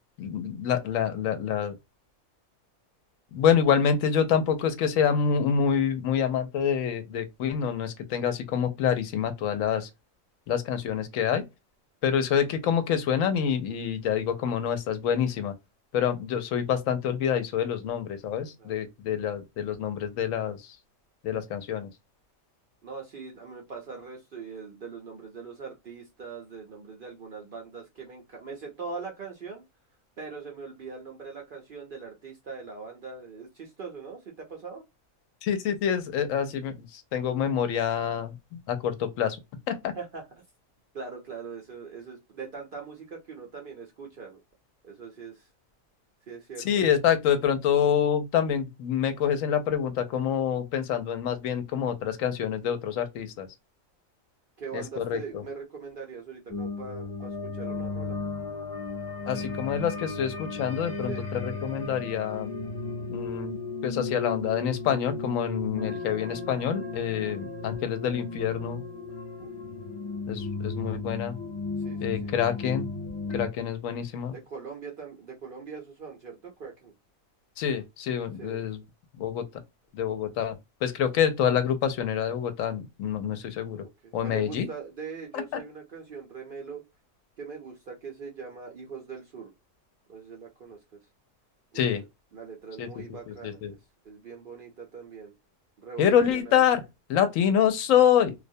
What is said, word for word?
La, la, la, la... Bueno, igualmente yo tampoco es que sea mu- muy, muy, amante de, de Queen, no, no es que tenga así como clarísima todas las, las canciones que hay, pero eso de que como que suenan y, y ya digo como no, esta es buenísima, pero yo soy bastante olvidadizo de los nombres, ¿sabes? De, de, la, de los nombres de las, de las canciones. No, sí, a mí me pasa el resto y es de los nombres de los artistas, de nombres de algunas bandas que me enca- me sé toda la canción, pero se me olvida el nombre de la canción, del artista, de la banda. Es chistoso, ¿no? ¿Sí te ha pasado? Sí, sí, sí, es, eh, así me- tengo memoria a corto plazo. Claro, claro, eso, eso es de tanta música que uno también escucha, ¿no? Eso sí es, sí es Sí, cierto. exacto. De pronto también me coges en la pregunta como pensando en más bien como otras canciones de otros artistas. ¿Qué Es bandas te, correcto. me recomendarías ahorita como para escuchar una rola? Así como de las que estoy escuchando, de Sí. pronto te recomendaría, mm, pues hacia la onda en español, como en el heavy en español, eh, Ángeles del Infierno es, es muy buena. Sí, sí, Eh, sí. Kraken, Kraken es buenísima. De Colombia, tam- de Colombia esos son, ¿cierto? Kraken. Sí, sí, Sí. es Bogotá, de Bogotá. Pues creo que toda la agrupación era de Bogotá, no, no estoy seguro. Ok. ¿O de Me gusta, Medellín? de ellos hay una canción remelo que me gusta que se llama Hijos del Sur. No sé si la conozcas. Uf, Sí, la letra es sí, sí, muy sí, sí, sí, bacana, sí. es, es bien bonita también. Quiero Revolucionaria. gritar, latino soy.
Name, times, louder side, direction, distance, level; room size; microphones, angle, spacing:
voice 1, 0.2-1.7 3.3-9.9 10.5-11.4 12.0-15.5 15.9-20.8 21.2-21.9 35.4-38.3 38.7-39.4 39.7-39.9 46.6-53.5 54.7-55.4 59.3-62.5 63.1-68.8 70.3-71.4 72.0-72.9 73.3-74.3 77.6-78.8 79.2-79.4 79.9-80.6 80.8-83.8 84.1-84.7 85.3-85.4 91.7-92.0 92.8-92.9 93.4-93.7 96.0-96.8 97.1-98.3, left 8 dB, 75° left, 0.9 m, -26 dB
voice 2, 22.8-29.6 30.2-34.8 40.0-40.4 40.9-44.4 44.8-45.5 46.3-46.7 54.6-58.2 61.0-61.3 69.4-69.5 71.8-72.3 74.3-76.9 78.4-78.6 83.7-86.8 87.4-89.5 90.1-91.0 91.7-91.8 92.3-93.6 94.0-95.3 95.8-96.6, right 5 dB, 55° right, 0.6 m, -41 dB
sound 1, 56.5-73.5, left 3 dB, 25° left, 0.7 m, -35 dB
2.4 x 2.1 x 2.6 m
omnidirectional pair, 1.4 m